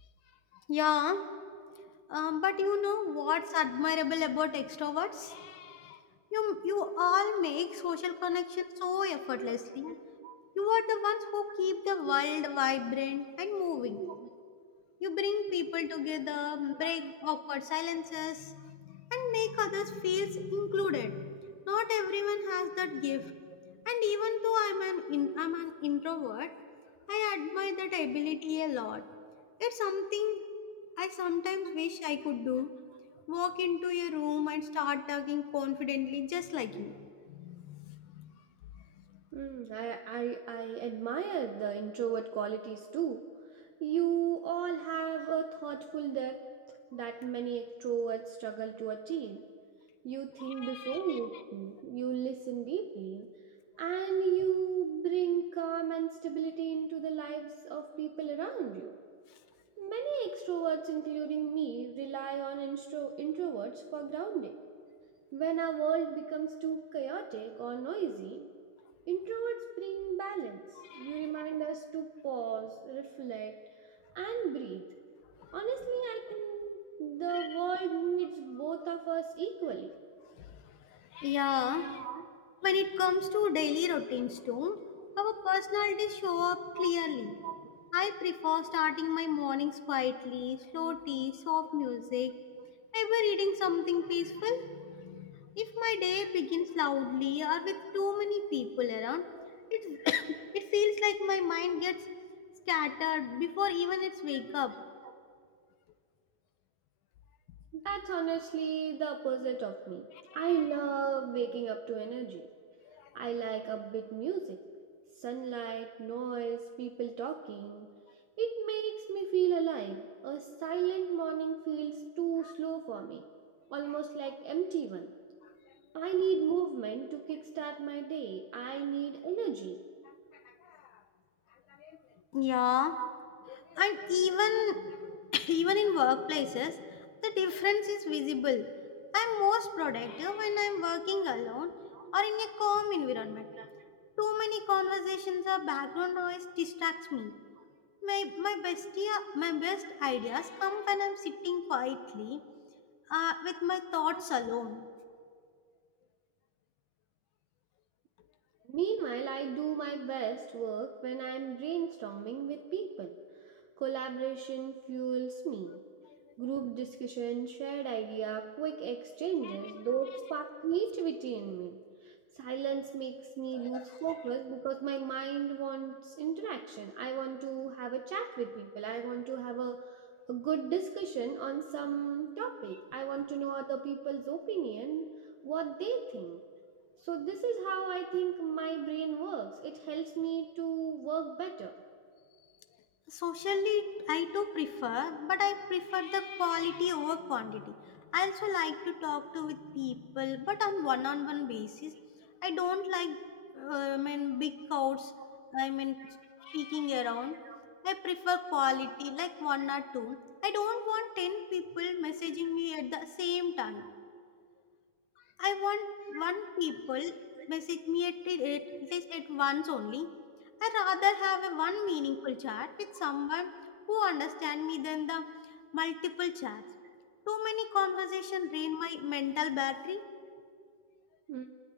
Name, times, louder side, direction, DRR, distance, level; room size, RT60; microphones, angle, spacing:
voice 1, 0.7-1.2 2.1-6.0 6.3-10.0 10.6-14.0 15.0-21.4 21.7-23.4 23.7-26.5 27.1-29.0 29.6-30.4 31.0-32.7 33.3-37.0 37.3-38.3 50.4-51.2 70.9-71.2 75.4-75.6 77.3-77.6 80.4-80.6 81.1-82.1 82.6-84.8 85.2-87.3 87.9-92.3 92.9-99.3 99.7-100.2 100.5-102.0 102.7-104.7 110.3-110.4 113.0-113.1 122.4-122.5 128.7-128.8 130.6-130.9 131.8-131.9 132.3-133.0 133.5-138.7 139.1-141.7 142.1-143.5 144.2-147.3 148.0-152.4 153.1-154.9 169.4-169.7 173.5-173.9 193.1-201.9 202.4-203.2 203.5-205.1 205.5-206.0 206.4-207.4 207.8-210.2 210.4-213.8 215.4-217.1 217.5-218.6 218.9-220.1 220.6-223.5 223.9-225.3 225.7-226.6 227.3-230.0, left 9 dB, 90° left, 11 dB, 2.4 m, -32 dB
voice 2, 13.8-14.2 16.7-17.1 22.9-23.1 25.2-25.4 28.0-28.1 31.6-31.7 36.7-36.8 39.3-43.2 43.5-46.4 46.9-49.5 50.1-53.3 53.8-59.0 59.8-64.5 65.3-68.5 69.1-74.9 75.5-79.9 81.7-82.2 83.2-83.3 83.6-83.7 86.8-86.9 87.4-87.6 90.7-91.0 99.4-99.5 104.3-104.4 107.7-110.1 110.3-112.5 113.2-114.6 115.2-117.9 118.4-123.2 123.7-125.1 125.9-129.8 132.9-133.1 141.9-142.1 143.5-143.7 150.1-150.2 154.1-154.2 158.7-165.8 166.4-186.4 187.0-191.8 206.0-206.2 207.4-207.6 212.3-212.4 213.7-213.9 217.4-217.5 221.7-221.8 231.3-231.5, right 8 dB, 70° right, 6 dB, 1.9 m, -35 dB
30.0 x 9.9 x 9.9 m, 2.2 s
omnidirectional pair, 3.4 m